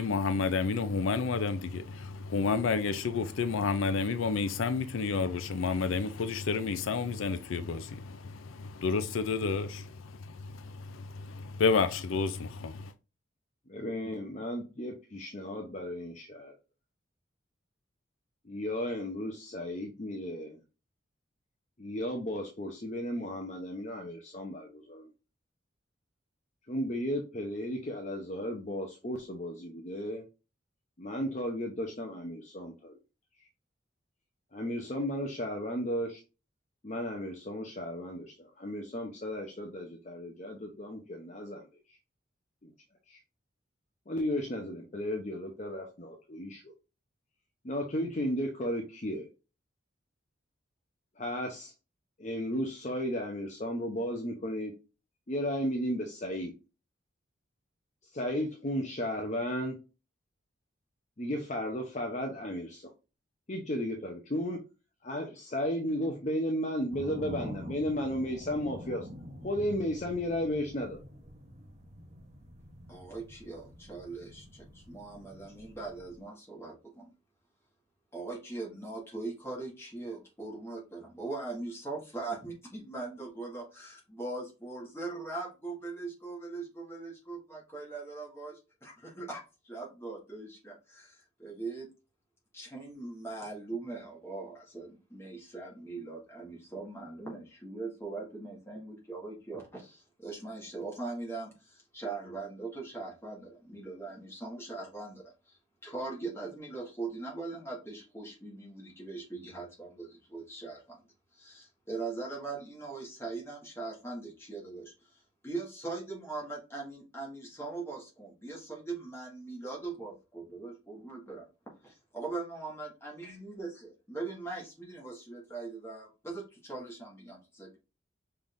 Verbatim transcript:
محمد امین و هومن اومدم دیگه. هومن برگشته گفته محمد امین با میثم میتونه یار باشه، محمد امین خودش داره میثم رو میزنه توی بازی. درسته داداش؟ ببخشید عذر میخوام. ببین من یه پیشنهاد برای این شهر، یا امروز سعید میره یا بازپرسی بین محمد امین و امیرسام برگزار، چون به یه پلیری که علی‌الظاهر بازپرس بازی بوده من تارگت داشتم، امیرسام تارگت داشت. امیرسام منو شهروند داشت، من امیرسام رو شهروند داشتم. امیرسام صد و هشتاد درجه تغییر جهت دادم که نزنش این چشم، ما دیگه بهش نزدیم. پلیر دیالوگ کرد رفت ناتویی شد. ناتویی تو این ده کار کیه؟ پس امروز ساید امیرسام رو باز میکنید، یه رأی میدیم به سعید. سعید خون شهروند دیگه، فردا فقط امیرسام، هیچ جا دیگه تاریخ. چون سعید میگفت بین من بذار ببندم بین من و میثم مافیاست، خود این میثم یه رأی بهش نداد. آقای کیا چالش محمد امین بعد از من صحبت بکن. آقا کیه ناتویی کار کیه؟ قربونت برم بابا. امیرسام فهمیدی بنده خدا بازپرسه، رفت گفت ولش کن ولش کن ولش کن من کاری ندارم باش، رفت شب ناتویش کرد. ببین چین معلومه آقا، اصلا میثم میلاد امیرسام معلومه. شروع صحبت میثم این بود که آقا کیا داشت من اشتباه فهمیدم، شهرونداتو شهروند دارم، میلاد و امیرسامو شهروند دارم. تارگت از میلاد خوردی، نباید انقدر بهش خوشبین میمودی که بهش بگی حتما بازی تو بازی شهرونده. به نظر من این آقای سعید هم شهرونده. کیا داداش بیا ساید محمد امین امیرسامو باز کن، بیا ساید من میلادو باز کن داداش قربونت برم. آقا به محمد امین میرسه. ببین مکس میدونی واسه چی بهت رأی دادم؟ بذار تو چالشم میگم.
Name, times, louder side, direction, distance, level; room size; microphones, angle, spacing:
voice 1, 0.0-9.7 11.3-12.9, left 4 dB, 90° left, 0.4 m, -30 dB
voice 2, 13.7-16.5 18.4-20.6 21.8-25.1 26.7-30.2 31.0-33.0 34.5-36.2 36.8-41.7 42.6-42.7 43.1-43.2 44.1-46.7 47.6-49.3 51.2-51.7 52.2-54.7 55.3-56.5 58.1-59.7 61.2-62.9 63.5-64.6 65.0-69.1 69.4-71.0, equal, 35° left, 0.7 m, -34 dB
sound 1, 66.9-76.2, equal, 35° right, 0.8 m, -46 dB
voice 3, 72.9-77.1 78.1-91.9 92.5-111.0 111.3-121.5 121.8-127.8, right 3 dB, 15° left, 1.7 m, -41 dB
5.5 x 3.4 x 2.6 m
head